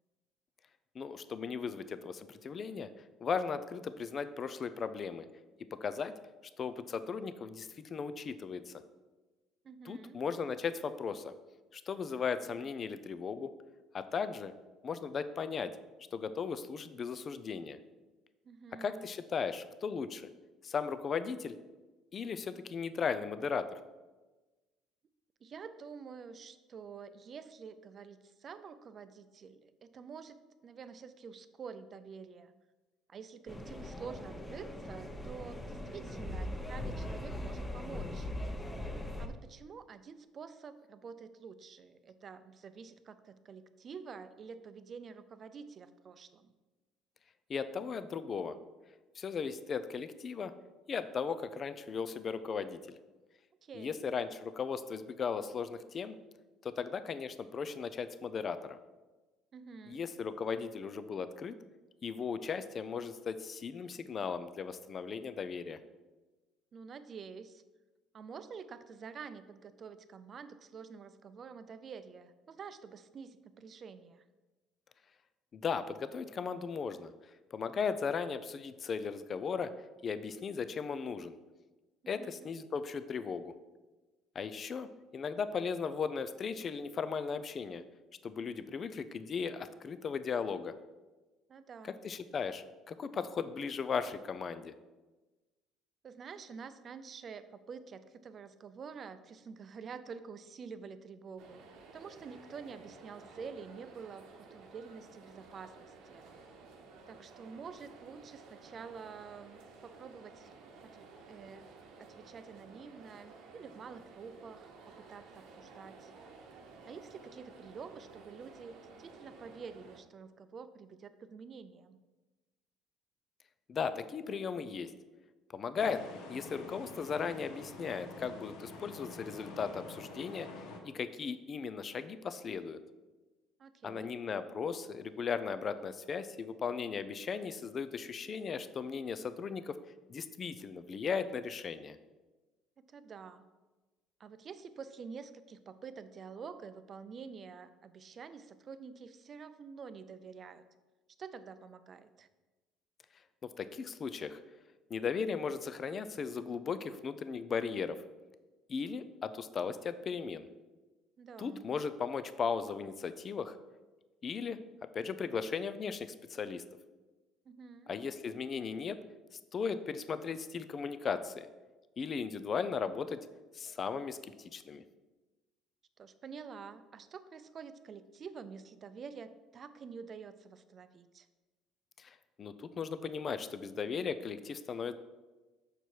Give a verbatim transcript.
Ну, чтобы не вызвать этого сопротивления, важно открыто признать прошлые проблемы и показать, что опыт сотрудников действительно учитывается. Тут Мгм. можно начать с вопроса, что вызывает сомнение или тревогу, а также можно дать понять, что готовы слушать без осуждения. А Мгм. как ты считаешь, кто лучше, сам руководитель или все-таки нейтральный модератор? Я думаю, что если говорить сам руководитель, это может, наверное, все-таки ускорить доверие. А если коллективу сложно открыться, то действительно нейтральный человек может помочь. А вот почему один способ работает лучше? Это зависит как-то от коллектива или от поведения руководителя в прошлом? И от того, и от другого. Все зависит и от коллектива, и от того, как раньше вел себя руководитель. Окей. Если раньше руководство избегало сложных тем, то тогда, конечно, проще начать с модератора. Мгм. Если руководитель уже был открыт, его участие может стать сильным сигналом для восстановления доверия. Ну, надеюсь. А можно ли как-то заранее подготовить команду к сложным разговорам о доверии? Ну, знаешь, чтобы снизить напряжение. Да, подготовить команду можно. Помогает заранее обсудить цели разговора и объяснить, зачем он нужен. Это Мгм. снизит общую тревогу. А еще иногда полезна вводная встреча или неформальное общение, чтобы люди привыкли к идее открытого диалога. Ну да. Как ты считаешь, какой подход ближе вашей команде? Ты знаешь, у нас раньше попытки открытого разговора, честно говоря, только усиливали тревогу, потому что никто не объяснял цели и не было какой-то уверенности в безопасности. Так что, может, лучше сначала попробовать отв- э, отвечать анонимно или в малых группах попытаться обсуждать. А есть ли какие-то приемы, чтобы люди действительно поверили, что разговор приведет к изменениям? Да, такие приемы есть. Помогает, если руководство заранее объясняет, как будут использоваться результаты обсуждения и какие именно шаги последуют. Окей. Анонимные опросы, регулярная обратная связь и выполнение обещаний создают ощущение, что мнение сотрудников действительно влияет на решение. Это да. А вот если после нескольких попыток диалога и выполнения обещаний сотрудники все равно не доверяют, что тогда помогает? Но в таких случаях недоверие может сохраняться из-за глубоких внутренних барьеров или от усталости от перемен. Тут Да. может помочь пауза в инициативах или, опять же, приглашение внешних специалистов. А Мгм. если изменений нет, стоит пересмотреть стиль коммуникации или индивидуально работать с самыми скептичными. Что ж, поняла. А что происходит с коллективом, если доверие так и не удается восстановить? Но тут нужно понимать, что без доверия коллектив становится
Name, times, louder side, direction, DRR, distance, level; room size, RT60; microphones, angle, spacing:
voice 1, 1.0-2.9 3.2-5.3 5.8-6.1 6.6-8.7 9.9-11.3 11.7-13.5 13.9-14.5 14.8-15.7 16.1-17.8 18.8-20.3 20.6-21.6 22.1-23.8 47.5-48.6 49.2-50.5 50.9-53.0 53.8-56.2 56.6-58.8 59.9-61.5 62.0-65.8 75.5-77.1 77.5-79.7 80.0-81.4 82.1-83.5 84.4-84.9 85.1-87.8 88.2-90.7 91.8-94.7 123.7-124.9 125.5-126.0 126.3-130.5 130.8-132.8 133.8-139.8 140.1-142.0 153.6-154.4 154.9-158.0 158.7-160.5 161.4-163.6 164.2-164.6 164.9-166.6 167.9-169.0 169.5-171.5 172.0-173.2 173.5-174.8 182.0-185.0, left 6 dB, 45° left, 12 dB, 0.4 m, -37 dB
voice 2, 9.6-10.2 18.4-19.1 25.4-32.5 33.1-38.3 39.2-46.5 53.6-54.0 59.5-60.0 66.7-67.6 68.1-74.2 82.2-82.5 91.5-92.0 96.0-101.6 101.9-106.3 107.1-110.5 110.9-111.7 112.0-116.1 116.9-122.0 133.6-134.1 142.8-143.4 144.2-150.6 151.2-152.3 161.2-161.7 167.5-167.9 176.0-181.3, right 6 dB, 45° right, 12 dB, 0.5 m, -48 dB
sound 1, 33.5-39.3, left 1 dB, 10° left, 1.0 m, -40 dB
sound 2, 101.4-120.0, right 4 dB, 80° right, 0.9 m, -54 dB
sound 3, 125.8-130.8, left 3 dB, 85° left, 1.0 m, -48 dB
6.7 x 4.6 x 4.4 m, 1.2 s
supercardioid pair, 85°, 0 cm